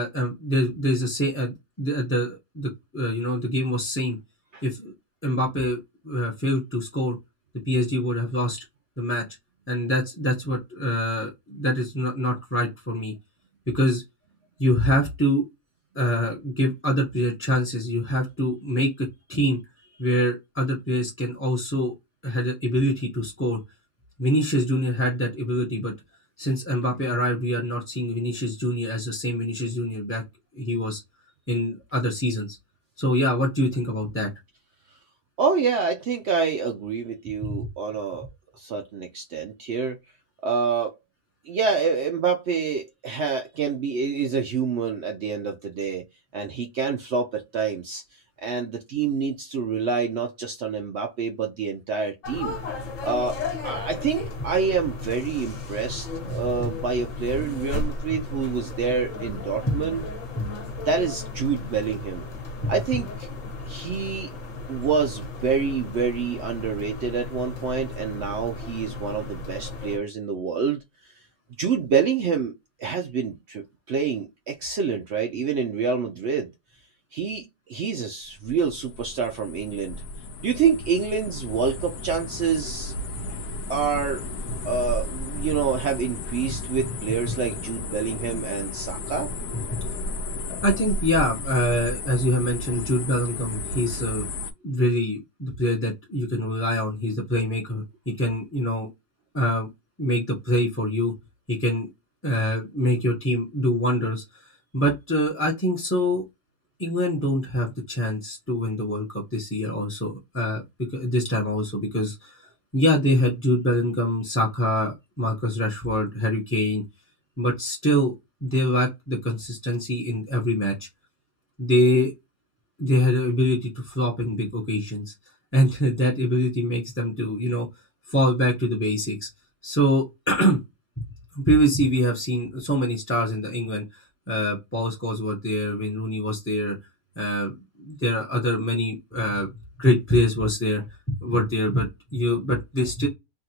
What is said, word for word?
uh, there, there's a say uh, the the, the uh, you know the game was same. If Mbappe uh, failed to score, the P S G would have lost the match, and that's that's what uh, that is not not right for me, because you have to uh, give other players chances. You have to make a team where other players can also had the ability to score. Vinicius Junior had that ability, but since Mbappe arrived, we are not seeing Vinicius Junior as the same Vinicius Junior back he was in other seasons. So yeah, what do you think about that? Oh yeah, I think I agree with you on a certain extent here. Uh, yeah, M- Mbappe ha- can be is a human at the end of the day, and he can flop at times. And the team needs to rely not just on Mbappe but the entire team. Uh, I I think I am very impressed uh, by a player in Real Madrid who was there in Dortmund. That is Jude Bellingham. I think he was very, very underrated at one point, and now he is one of the best players in the world. Jude Bellingham has been tr- playing excellent, right? Even in Real Madrid, he he's a s- real superstar from England. Do you think England's World Cup chances are, uh, you know, have increased with players like Jude Bellingham and Saka? I think yeah, uh, as you have mentioned, Jude Bellingham, he's uh, really the player that you can rely on. He's the playmaker. He can you know uh, make the play for you. He can uh, make your team do wonders. But uh, I think so. England don't have the chance to win the World Cup this year also, uh, because this time also, because yeah, they had Jude Bellingham, Saka, Marcus Rashford, Harry Kane, but still they lack the consistency in every match. They they had the ability to flop in big occasions, and that ability makes them to you know fall back to the basics. So previously we have seen so many stars in the England. Uh, Paul Scholes was there, Wayne Rooney was there. Uh, there are other many uh, great players was there were there, but you but they still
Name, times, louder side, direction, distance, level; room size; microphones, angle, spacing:
voice 1, 0.0-4.2 4.6-4.9 5.2-5.8 6.0-7.2 7.7-8.6 9.0-9.2 9.7-13.1 13.7-14.0 14.6-15.4 15.9-19.6 20.0-21.9 22.2-23.6 24.2-25.9 26.4-30.2 30.5-31.0 31.5-32.6 33.0-34.3 37.4-37.6 56.3-56.7 59.7-59.8 60.4-60.5 62.6-62.7 87.3-87.4 89.7-89.9 90.6-94.3 94.6-98.9 99.3-99.7 100.0-101.1 101.5-101.9 102.2-104.2 104.7-106.2 106.8-110.6 110.9-112.4 112.7-116.8 117.4-118.1 118.4-120.7 121.6-122.1 122.8-125.1 125.5-127.7 128.1-129.3 129.6-130.6 131.0-131.1 131.3-134.0 134.3-136.8 137.2-139.5 139.8-140.8 141.1-143.1, equal, 15° left, 0.6 m, -24 dB
voice 2, 35.4-38.3 38.6-40.0 40.4-40.9 41.5-46.0 46.3-48.0 48.4-52.6 53.0-60.0 60.8-62.3 62.7-63.3 63.7-64.4 64.7-70.8 71.6-72.5 72.8-76.5 77.1-80.0 80.4-82.9 83.7-84.2 84.6-89.3, right 5 dB, 70° right, 0.6 m, -27 dB
sound 1, 52.2-70.0, left 3 dB, 60° left, 1.3 m, -35 dB
sound 2, 78.3-94.5, left 2 dB, 90° left, 1.2 m, -33 dB
3.5 x 2.4 x 2.8 m
omnidirectional pair, 1.7 m